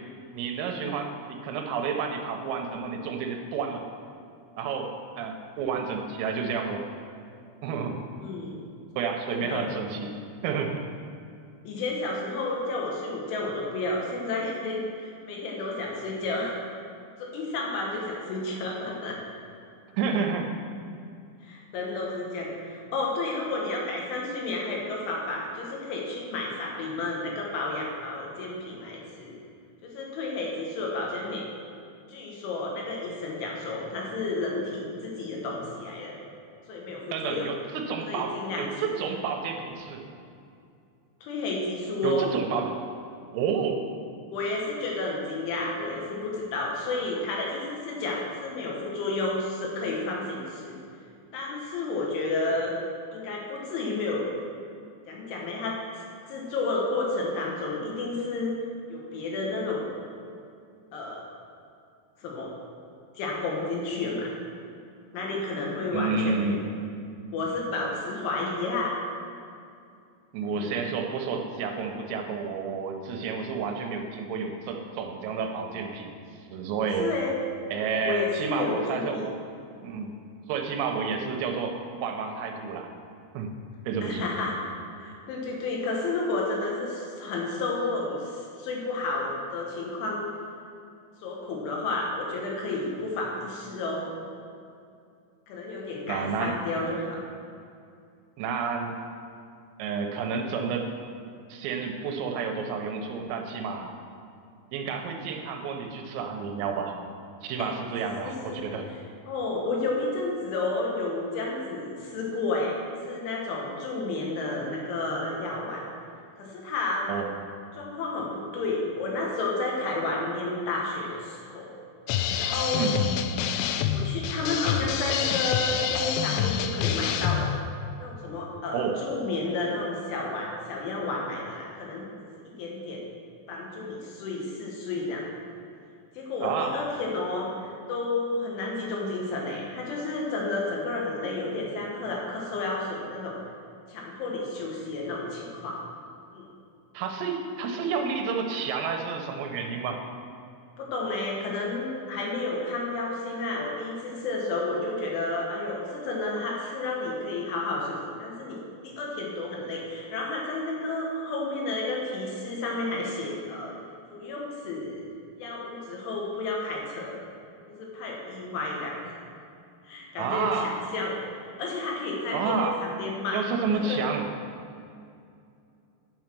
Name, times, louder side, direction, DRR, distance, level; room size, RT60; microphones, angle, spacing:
voice 1, 0.3-3.8 4.6-6.9 7.6-8.0 9.0-10.1 10.4-10.8 19.9-20.5 37.1-40.0 42.0-42.8 43.3-43.9 65.9-66.6 70.3-77.1 77.7-79.4 79.8-80.1 80.5-82.9 83.4-83.5 83.9-84.3 96.1-96.6 98.4-99.0 99.8-100.9 101.5-103.9 104.7-107.0 107.4-108.9 117.1-117.3 122.7-122.9 128.7-129.0 136.4-136.8 147.0-150.0 170.2-170.7 172.3-172.8 173.3-174.3, right 5 dB, 85° right, 4 dB, 3.4 m, -30 dB
voice 2, 8.2-8.6 9.3-9.7 11.7-16.6 17.2-19.2 21.4-29.4 29.8-31.5 32.1-36.2 36.7-37.5 38.1-38.9 41.2-42.3 44.3-50.8 51.3-52.7 53.1-54.3 55.1-58.5 58.9-59.9 60.9-61.3 62.2-62.5 63.2-64.3 65.1-66.6 67.3-69.0 70.6-70.7 77.0-77.4 78.0-79.3 84.0-84.6 85.0-90.3 91.2-94.1 95.5-97.2 107.6-107.7 108.0-108.6 109.3-115.8 116.4-117.1 117.7-121.7 122.4-122.9 123.9-127.6 128.0-132.1 132.5-133.0 133.5-135.3 136.2-143.4 143.9-145.8 146.3-146.5 147.7-147.8 150.8-163.8 164.1-165.1 165.4-167.2 167.7-169.2 169.9-173.4 173.7-174.0, left 3 dB, 75° left, -2 dB, 3.5 m, -31 dB
sound 1, 122.1-127.6, left 9 dB, 90° left, 3.3 m, -27 dB
9.0 x 6.4 x 6.0 m, 2.5 s
omnidirectional pair, 5.9 m